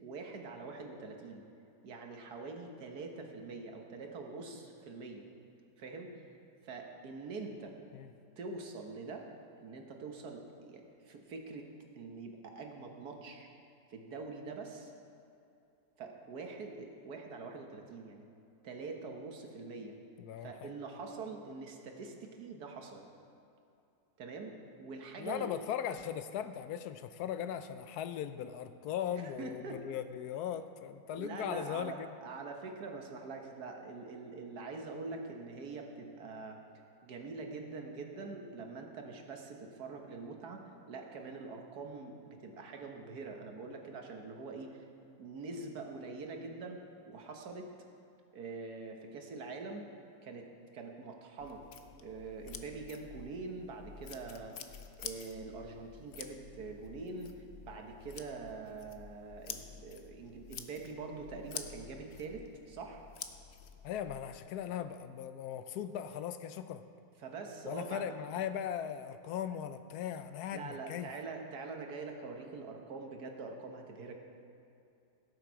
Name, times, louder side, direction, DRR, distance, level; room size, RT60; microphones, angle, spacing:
voice 1, 0.0-1.4 1.8-5.2 5.8-6.3 6.6-7.7 8.4-9.3 9.6-11.7 12.0-13.5 13.9-14.9 16.0-18.3 18.6-20.0 20.4-23.0 24.2-25.5 29.1-29.8 31.1-36.6 37.0-40.6 40.9-44.9 45.2-46.8 47.0-47.7 48.3-49.8 50.2-50.5 50.7-51.6 52.0-54.5 55.0-57.4 57.6-63.0 67.2-68.1 70.5-74.1, right 4 dB, 75° right, 3 dB, 1.7 m, -44 dB
voice 2, 20.2-20.7 25.1-32.1 63.8-66.8 67.7-71.1, left 9 dB, 75° left, 10 dB, 1.1 m, -38 dB
sound 1, 51.4-64.4, left 7 dB, 60° left, 0.7 m, -49 dB
17.0 x 7.0 x 4.7 m, 2.6 s
omnidirectional pair, 1.7 m